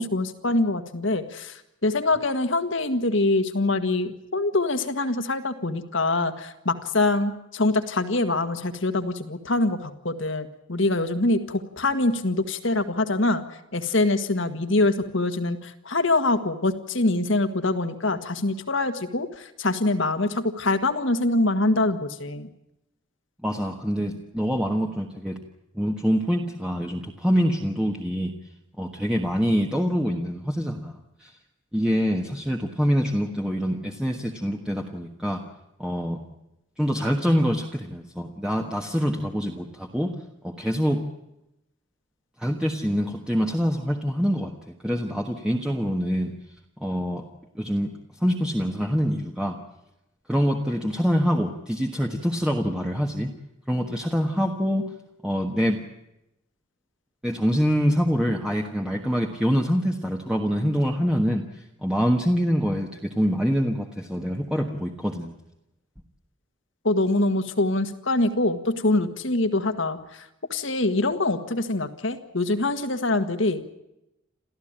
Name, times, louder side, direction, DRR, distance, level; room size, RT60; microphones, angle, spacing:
voice 1, 0.0-13.4 13.7-22.5 66.8-70.3 70.5-73.6, left 2 dB, 60° left, 9 dB, 1.8 m, -24 dB
voice 2, 23.4-25.4 25.7-28.3 28.8-30.9 31.2-31.3 31.7-35.4 35.8-36.2 36.8-40.1 40.4-41.0 42.4-44.5 44.8-46.3 46.8-47.2 47.5-47.9 48.2-49.6 50.3-53.3 53.7-54.9 55.2-55.8 57.2-65.3, equal, 5° right, 1 dB, 1.4 m, -25 dB
29.0 x 14.5 x 8.9 m, 0.88 s
head